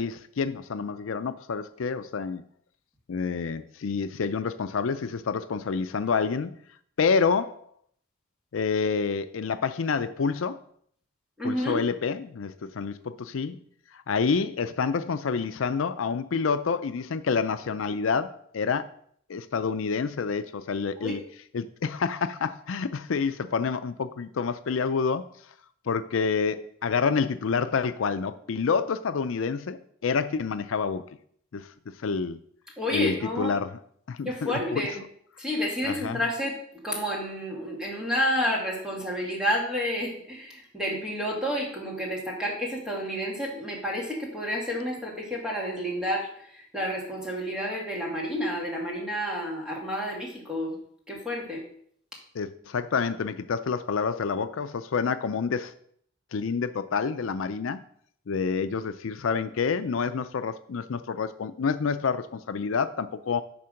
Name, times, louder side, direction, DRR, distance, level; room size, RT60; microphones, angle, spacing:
voice 1, 0.0-2.4 3.1-6.6 7.0-7.6 8.5-10.6 11.4-13.6 13.9-18.9 19.3-21.2 21.5-25.2 25.9-31.0 31.5-31.7 32.0-32.4 32.9-33.7 34.1-34.9 35.9-36.2 52.3-55.7 56.3-57.8 58.3-63.4, left 5 dB, 80° left, 11 dB, 0.5 m, -28 dB
voice 2, 11.4-11.8 21.0-21.2 32.8-33.6 34.2-35.0 35.4-50.8 51.1-51.6, equal, 5° right, -2 dB, 2.3 m, -30 dB
10.0 x 3.8 x 6.4 m, 0.64 s
head